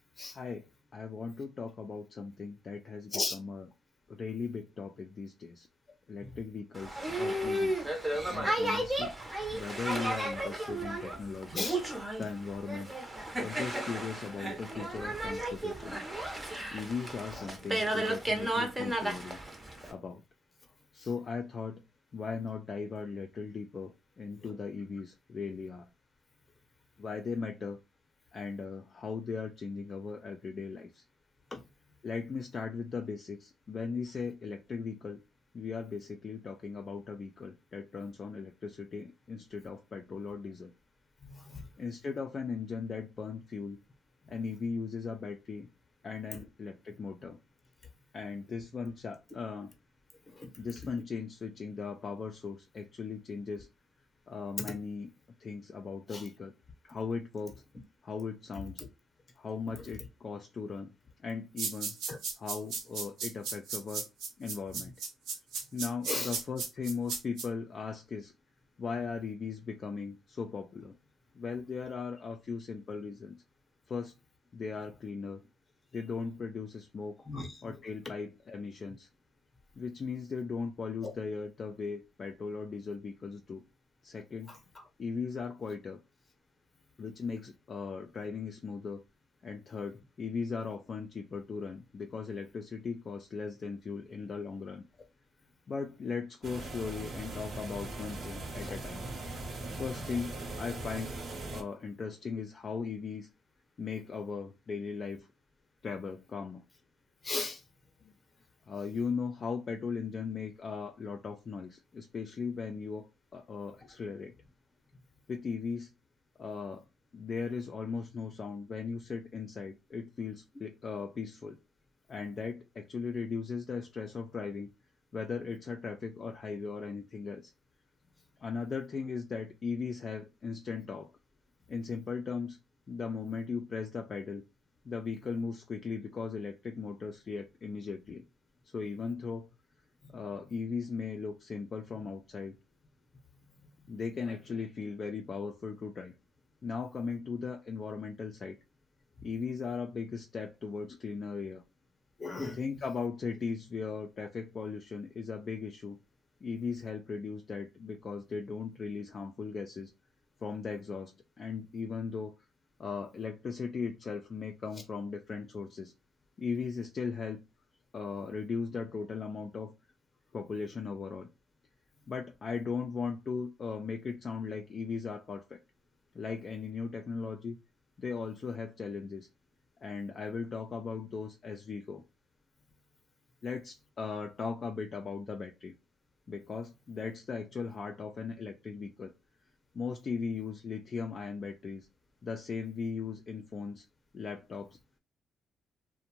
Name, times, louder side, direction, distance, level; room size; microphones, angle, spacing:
voice 1, 0.3-0.7 0.9-3.7 4.1-5.7 6.1-7.8 8.3-9.1 9.5-11.7 12.2-13.0 13.4-16.0 16.7-19.4 19.9-20.2 20.9-21.8 22.1-25.9 27.0-27.8 28.3-31.0 32.0-35.2 35.5-40.7 41.8-43.8 44.3-45.7 46.0-47.4 48.1-49.7 50.6-53.7 54.3-55.1 55.4-56.5 56.8-57.6 58.0-58.8 59.4-60.9 61.2-62.0 62.4-64.1 64.4-65.0 65.7-68.3 68.8-70.9 71.3-73.4 73.9-74.1 74.5-75.4 75.9-77.2 77.6-79.1 79.8-83.6 84.0-84.6 85.0-86.0 87.0-89.0 89.4-94.8 95.7-99.0 99.8-101.2 101.5-103.3 103.8-105.3 105.8-106.6 108.0-108.1 108.7-113.1 113.3-114.3 115.3-115.9 116.4-116.9 117.1-121.6 122.1-124.7 125.1-127.5 128.4-131.1 131.7-132.6 132.9-134.4 134.9-138.2 138.7-139.5 140.1-142.5 143.9-146.1 146.6-148.6 149.2-151.6 152.5-156.0 156.4-159.9 160.4-162.3 162.8-165.9 166.4-167.4 167.9-169.7 170.3-171.3 172.1-175.6 176.1-177.6 178.0-179.3 179.8-182.0 183.4-185.7 186.3-189.1 189.7-191.9 192.2-193.8 194.1-194.8, left 5 dB, 45° left, 0.4 m, -38 dB
Boat Water vehicle, 6.8-19.9, right 1 dB, 15° right, 0.7 m, -34 dB
voice 2, 41.2-41.6 50.4-50.5 56.1-56.2 62.1-62.2 66.1-66.3 77.3-77.6 84.5-84.8 98.6-98.8 107.2-107.6 140.0-140.1 152.2-152.6, left 3 dB, 25° left, 0.8 m, -36 dB
sound 1, 61.6-67.5, right 4 dB, 90° right, 0.7 m, -35 dB
sound 2, 96.4-101.6, right 2 dB, 50° right, 0.7 m, -40 dB
2.5 x 2.1 x 2.9 m
cardioid pair, 90°, 0 cm